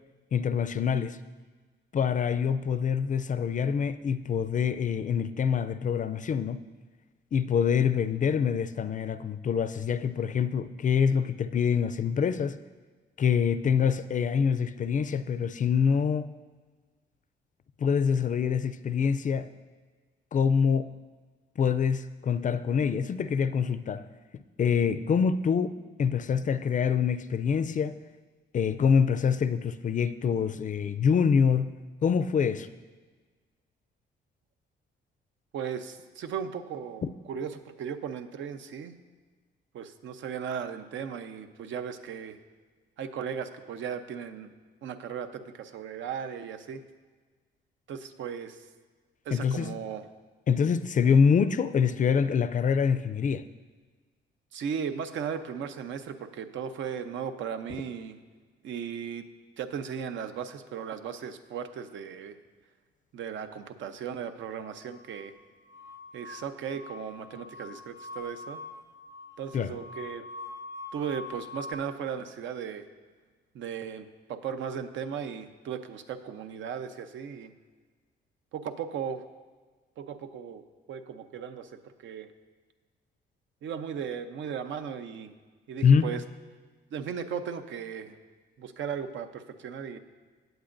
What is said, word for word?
internacionales para yo poder desarrollarme y poder eh, en el tema de programación, ¿no? Y poder venderme de esta manera como tú lo haces, ya que, por ejemplo, ¿qué es lo que te piden las empresas? Que tengas eh, años de experiencia, pero si no puedes desarrollar esa experiencia, ¿cómo puedes contar con ella? Eso te quería consultar. Eh, ¿Cómo tú empezaste a crear una experiencia? Eh, ¿Cómo empezaste con tus proyectos eh, junior? ¿Cómo fue eso? Pues sí fue un poco curioso porque yo cuando entré en sí, pues no sabía nada del tema y pues ya ves que hay colegas que pues ya tienen una carrera técnica sobre el área y así. Entonces pues esa Entonces, como... entonces te sirvió mucho el estudiar la carrera de ingeniería. Sí, más que nada el primer semestre porque todo fue nuevo para mí y, y ya te enseñan las bases, pero las bases fuertes de, de la computación, de la programación que es ok, como matemáticas discretas y todo eso. Entonces Claro. lo que tuve, pues más que nada fue la necesidad de, de empapar más del tema y tuve que buscar comunidades y así. Y poco a poco, poco a poco fue como quedándose porque iba muy de, muy de la mano y, y dije, Ujú. pues, en fin de cabo tengo que buscar algo para perfeccionar y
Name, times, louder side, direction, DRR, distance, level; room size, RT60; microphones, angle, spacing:
voice 1, 0.3-1.2 1.9-6.6 7.3-12.6 13.2-16.3 17.8-19.5 20.3-20.9 21.6-24.0 24.3-28.0 28.5-31.7 32.0-32.7 49.3-49.8 50.5-53.4 69.5-69.7 85.8-86.1, left 6 dB, 40° left, 14 dB, 0.4 m, -25 dB
voice 2, 35.5-39.0 39.7-42.4 43.0-44.5 44.8-46.8 47.9-48.6 49.2-50.1 54.5-58.2 58.6-59.2 59.6-62.4 63.1-65.3 66.1-68.6 69.4-70.3 70.9-72.9 73.5-77.5 78.5-79.2 80.0-80.6 80.9-82.3 83.6-85.3 85.7-86.2 86.9-88.2 88.6-90.0, right 7 dB, 75° right, 8 dB, 0.8 m, -36 dB
sound 1, 64.6-71.7, left 3 dB, 15° right, 0.6 m, -44 dB
17.0 x 7.9 x 2.6 m, 1.4 s
cardioid pair, 90°, 20 cm